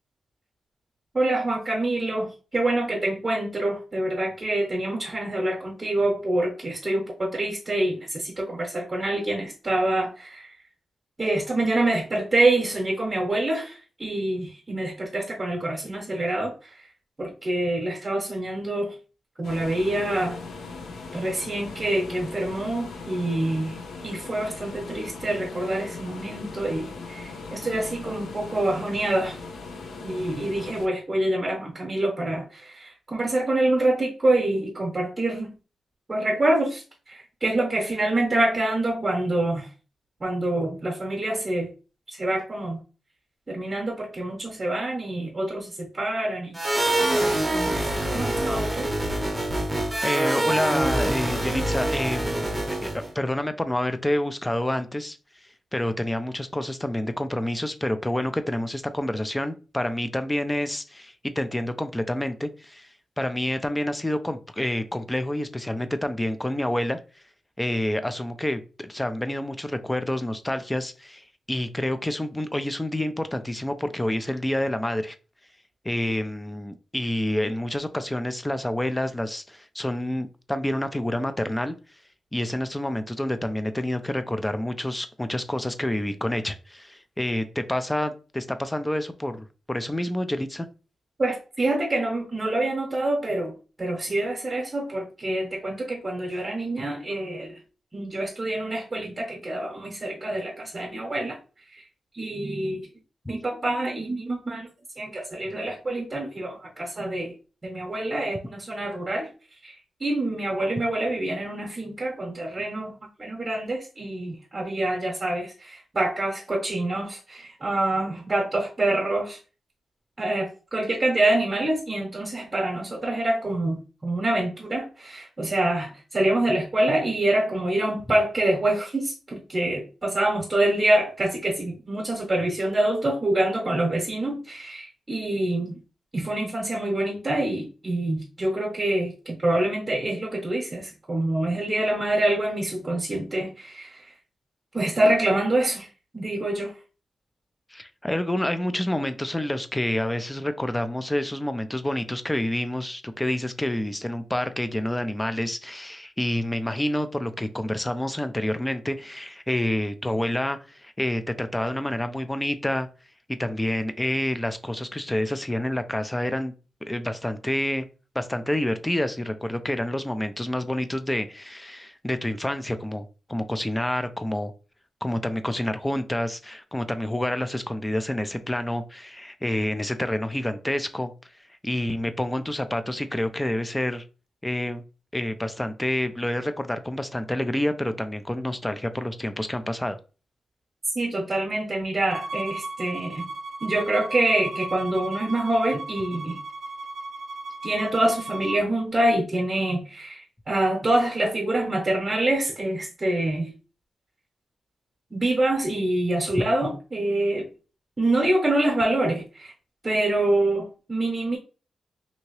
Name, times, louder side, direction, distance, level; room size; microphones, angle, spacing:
voice 1, 1.1-10.5 11.2-16.7 17.2-18.9 19.4-20.4 21.1-23.7 24.0-29.4 30.0-35.5 36.1-39.7 40.2-41.7 42.1-42.8 43.5-46.6 47.0-48.9 91.2-97.6 97.9-101.4 102.1-102.9 103.3-104.7 105.0-107.3 107.6-109.3 109.6-109.7 110.0-112.9 113.2-119.4 120.2-135.8 136.1-144.0 144.7-145.9 146.1-146.7 190.9-193.2 193.6-196.4 197.6-203.5 205.1-207.5 208.0-209.5 209.8-211.4, right 1 dB, 35° right, 0.9 m, -26 dB
sound 1, 19.4-30.9, left 4 dB, 90° left, 0.5 m, -39 dB
sound 2, 46.5-53.1, right 1 dB, 10° right, 0.8 m, -25 dB
voice 2, 50.0-55.2 55.7-62.9 63.2-67.0 67.6-75.2 75.8-81.8 82.3-90.7 103.2-103.3 147.7-162.9 163.3-166.5 166.8-167.9 168.1-174.5 175.0-181.1 181.6-184.0 184.4-184.8 185.1-190.0, left 1 dB, 15° left, 0.4 m, -28 dB
Bowed string instrument, 192.1-198.6, right 2 dB, 65° right, 0.3 m, -35 dB
2.7 x 2.7 x 3.0 m
cardioid pair, 70°, 0 cm